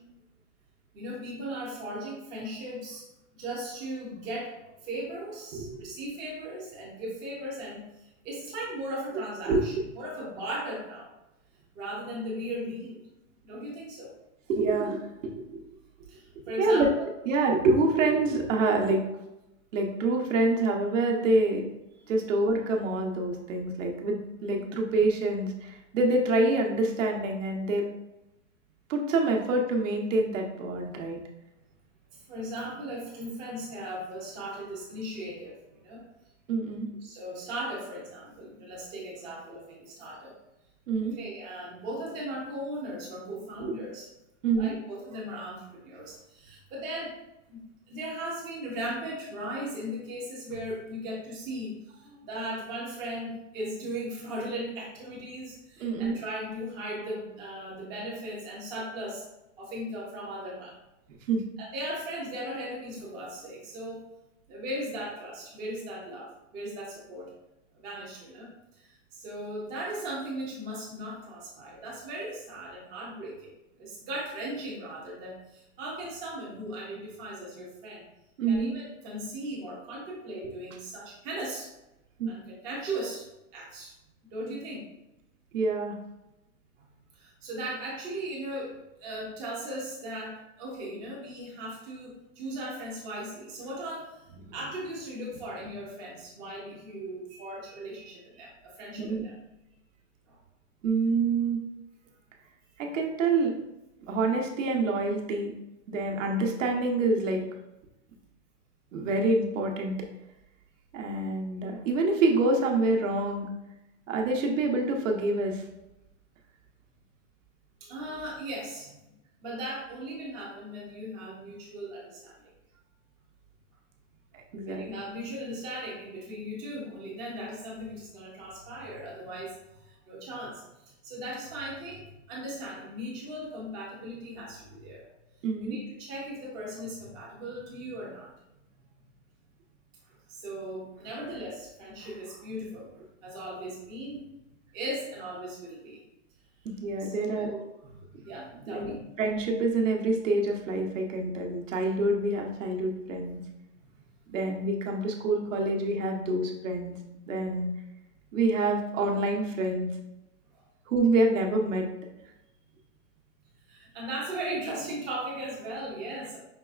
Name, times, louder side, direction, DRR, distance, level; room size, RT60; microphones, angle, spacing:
voice 1, 0.9-3.1 3.3-11.1 11.7-13.0 13.4-14.1 16.1-17.0 24.5-24.6 32.1-36.0 37.0-40.3 41.1-44.1 44.6-47.1 47.5-59.3 59.6-60.8 61.6-64.0 64.5-67.3 67.8-78.1 78.5-81.7 82.3-83.3 83.5-83.9 84.3-84.9 86.8-86.9 87.1-94.2 94.5-99.3 100.3-100.4 117.8-119.1 119.4-122.5 124.6-135.0 135.6-138.3 140.3-144.3 144.7-146.0 147.0-149.0 153.8-153.9 160.5-160.6 163.7-166.4, right 1 dB, 10° right, -5 dB, 0.4 m, -38 dB
voice 2, 5.5-6.0 9.5-9.8 14.5-15.6 16.6-16.9 17.3-19.0 19.7-21.7 22.1-27.9 28.9-31.2 36.5-36.9 40.9-41.2 43.6-43.7 44.4-44.7 55.8-56.2 61.3-61.4 78.4-78.7 82.2-82.3 85.5-85.9 99.0-99.2 100.8-101.6 102.8-103.5 104.1-105.5 105.9-107.4 108.9-110.0 110.9-113.5 114.1-115.6 117.9-118.0 124.3-124.8 135.4-135.8 146.6-147.5 148.7-153.4 154.3-156.9 157.3-157.7 158.3-159.9 160.9-161.9, right 2 dB, 75° right, 1 dB, 0.9 m, -27 dB
5.4 x 3.0 x 2.4 m, 0.94 s
supercardioid pair, 165°, 38 cm